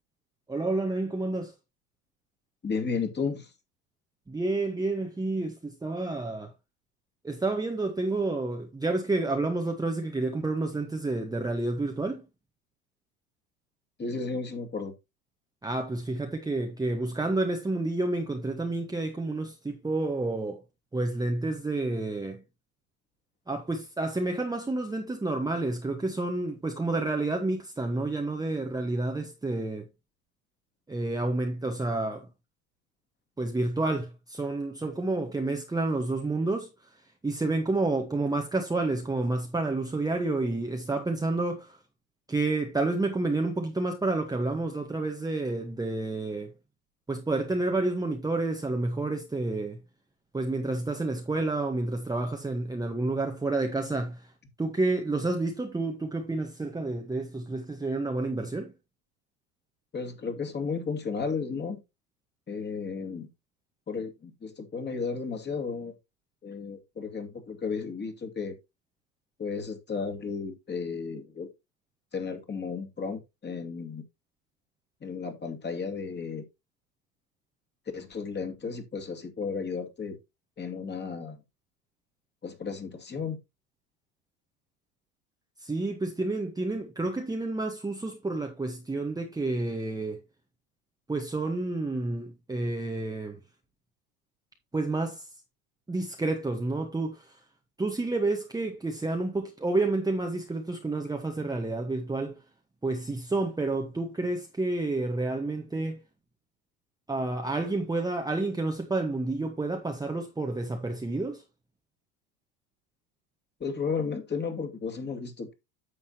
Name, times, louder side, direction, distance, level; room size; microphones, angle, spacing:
voice 1, 0.5-1.5 4.3-6.5 7.2-12.3 15.6-20.6 20.9-22.4 23.5-29.9 30.9-32.3 33.4-36.9 37.2-41.8 42.3-46.5 47.1-49.8 50.3-54.3 54.6-58.7 85.6-90.2 91.1-93.4 94.7-95.3 95.9-97.4 97.8-102.4 102.8-106.0 107.1-111.4, right 2 dB, 10° right, 1.3 m, -29 dB
voice 2, 2.6-3.5 14.0-14.9 59.9-61.8 62.5-63.3 63.9-65.9 66.4-68.6 69.4-71.5 72.1-74.0 75.0-76.4 77.9-80.2 80.6-81.4 82.4-83.4 113.6-115.5, left 5 dB, 20° left, 2.4 m, -33 dB
9.7 x 7.2 x 2.9 m
hypercardioid pair, 90°, 46 cm